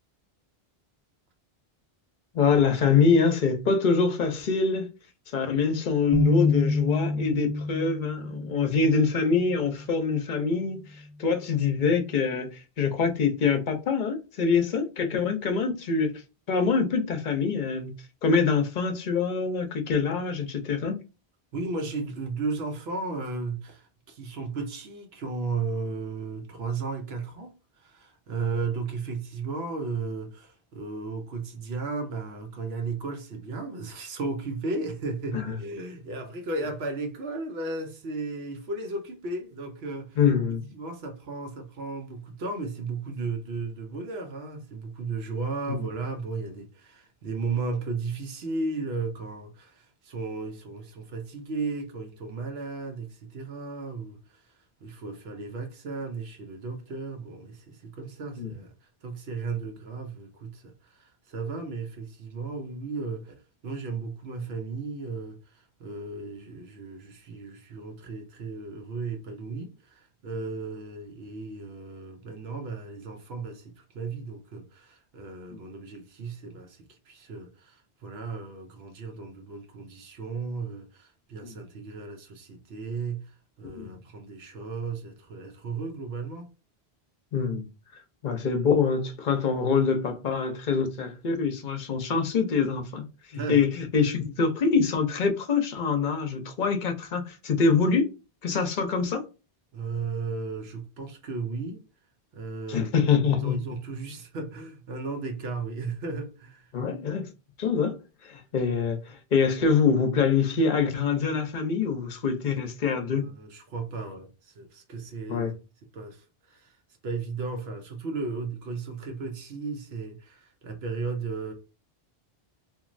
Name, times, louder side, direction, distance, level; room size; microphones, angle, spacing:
voice 1, 2.3-4.9 5.3-16.1 16.5-17.9 18.2-21.0 35.3-35.5 40.2-40.6 45.7-45.8 58.4-58.5 81.4-81.5 83.6-83.9 87.3-87.7 88.2-98.1 98.4-99.2 102.7-103.6 106.7-107.3 107.6-113.3 115.3-115.5, left 5 dB, 55° left, 0.7 m, -25 dB
sound 1, 6.1-9.6, left 2 dB, 25° right, 0.7 m, -28 dB
voice 2, 21.5-40.2 40.7-86.5 93.3-93.6 99.7-101.8 102.3-106.7 113.1-115.5 115.9-116.8 117.0-121.5, right 4 dB, 80° right, 1.0 m, -35 dB
3.0 x 2.5 x 2.5 m
omnidirectional pair, 1.0 m